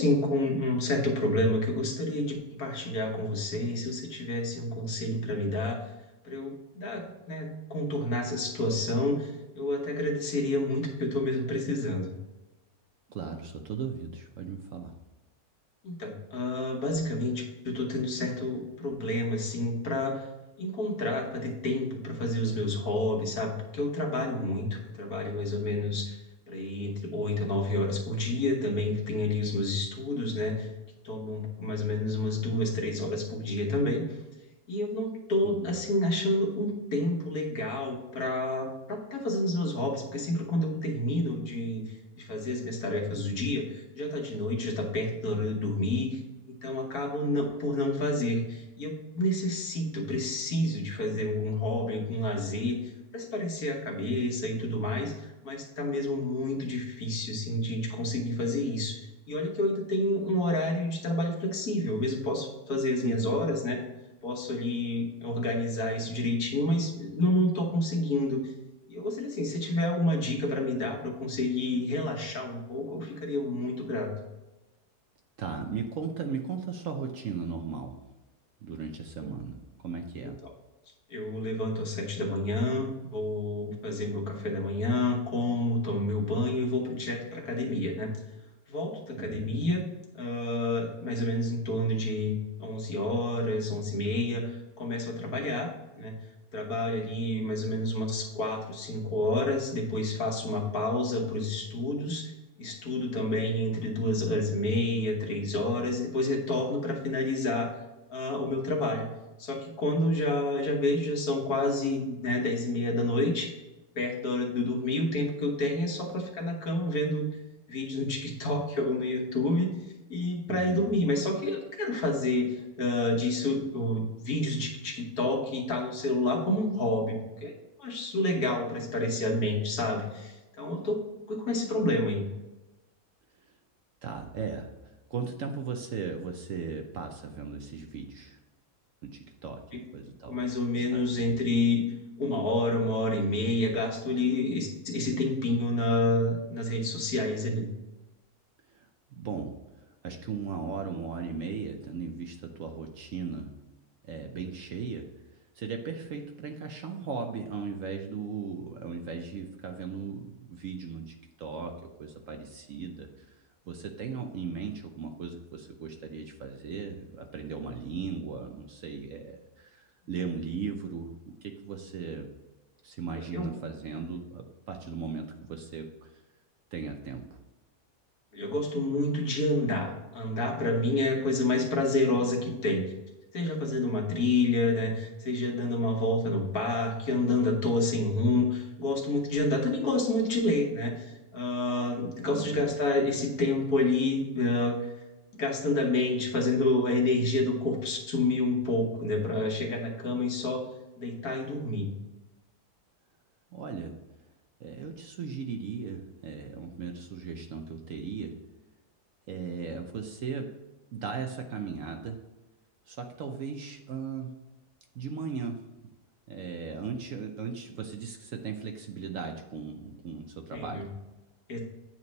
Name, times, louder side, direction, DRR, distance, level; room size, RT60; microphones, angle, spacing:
voice 1, 0.0-5.8 6.2-12.1 15.8-20.2 20.6-26.2 26.5-30.7 31.0-34.0 34.7-41.8 42.2-46.2 46.5-52.8 53.1-59.0 59.3-63.8 64.2-68.4 68.9-74.1 79.2-79.3 80.2-80.3 81.1-88.1 88.7-89.8 90.1-95.7 96.0-96.2 96.5-102.3 102.6-107.7 108.1-109.1 109.4-113.5 113.9-117.3 117.7-119.7 120.1-127.5 127.8-131.0 131.3-132.2 139.7-139.8 140.3-141.8 142.2-147.7 173.2-173.5 178.3-182.9 183.3-191.0 191.3-194.8 195.3-200.6 201.0-201.9 220.5-220.9 221.5-221.6, left 2 dB, 70° left, 0 dB, 1.6 m, -29 dB
voice 2, 13.1-14.9 35.4-35.7 63.0-63.4 75.4-78.0 78.6-80.4 89.2-89.5 120.5-120.9 134.0-138.4 139.0-139.6 139.9-140.4 140.9-141.4 148.7-149.6 150.0-153.5 154.0-155.1 155.3-161.7 162.0-163.3 163.7-171.1 171.4-172.3 172.8-176.1 176.7-177.4 192.3-192.7 203.5-203.9 204.6-208.4 209.3-210.5 210.9-212.2 212.9-214.4 215.0-215.6 216.3-220.9, right 5 dB, 65° right, 5 dB, 0.9 m, -37 dB
8.7 x 3.0 x 5.2 m, 1.1 s
omnidirectional pair, 1.7 m